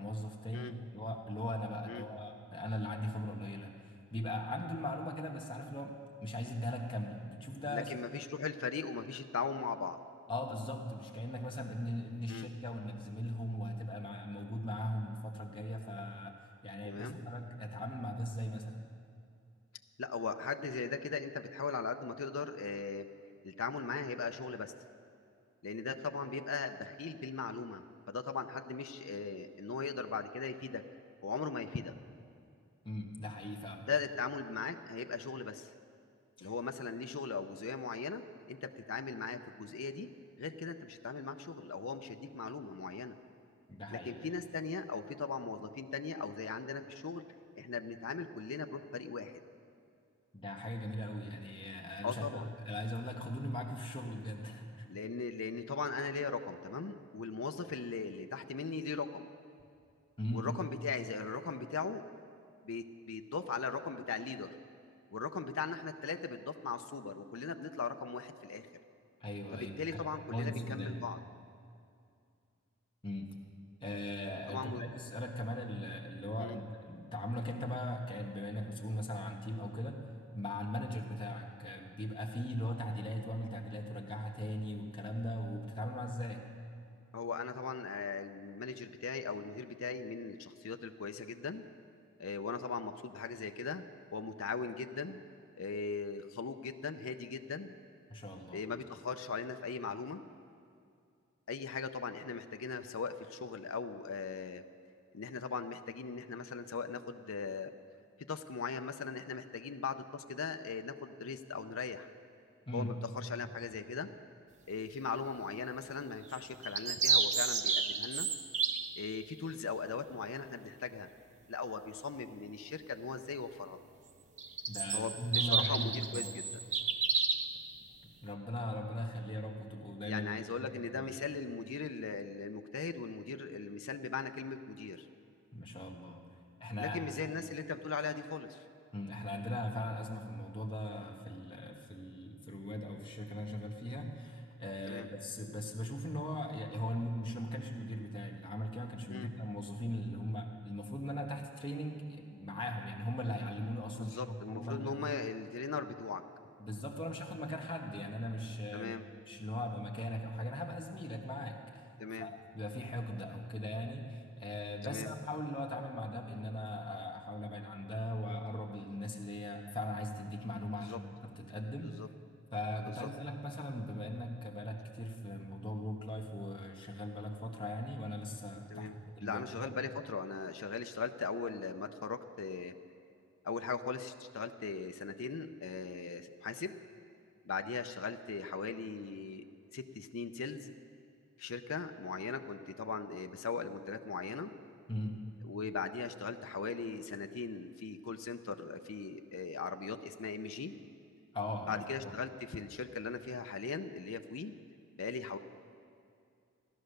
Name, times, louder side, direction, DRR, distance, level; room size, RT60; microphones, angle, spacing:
voice 1, 0.0-3.7 4.1-7.9 10.3-16.3 16.6-18.8 32.8-33.9 36.4-36.5 43.7-44.3 50.3-54.9 60.2-60.5 69.2-71.0 73.0-73.3 73.8-80.0 80.3-86.4 98.1-98.6 112.7-112.9 124.7-126.3 128.0-130.3 131.0-131.1 135.5-136.2 136.6-137.0 138.9-154.2 154.5-154.9 156.6-158.9 159.3-161.9 162.1-172.0 172.5-178.9 179.2-179.8 194.9-195.2 201.3-202.1, left 1 dB, 25° left, 2 dB, 1.3 m, -39 dB
voice 2, 7.7-10.0 12.3-12.5 16.8-17.2 20.0-23.1 23.4-24.7 25.6-30.8 31.2-31.9 33.8-35.7 36.4-38.2 38.5-40.1 40.4-43.2 43.9-47.2 47.6-49.4 52.0-52.5 54.9-59.3 60.3-62.0 62.6-64.5 65.1-68.7 69.5-71.2 74.5-74.8 76.4-76.6 87.1-91.6 92.2-93.8 94.1-95.2 95.6-97.7 98.5-100.2 101.5-104.6 105.1-107.7 108.3-112.1 112.7-114.1 114.7-118.3 119.0-121.1 121.5-123.9 124.9-126.5 130.0-135.1 136.8-138.6 144.9-145.1 149.1-149.3 153.9-156.2 158.7-159.1 162.0-162.3 164.8-165.1 170.8-171.0 171.8-172.1 172.8-173.1 178.7-182.7 183.4-186.7 187.4-189.4 189.7-190.7 191.4-194.5 195.4-200.7 201.7-204.5 205.0-205.4, left 5 dB, 75° left, 7 dB, 0.6 m, -39 dB
sound 1, 116.3-118.9 124.4-127.5, right 5 dB, 35° right, 0.8 m, -31 dB
15.5 x 11.5 x 6.6 m, 2.4 s
head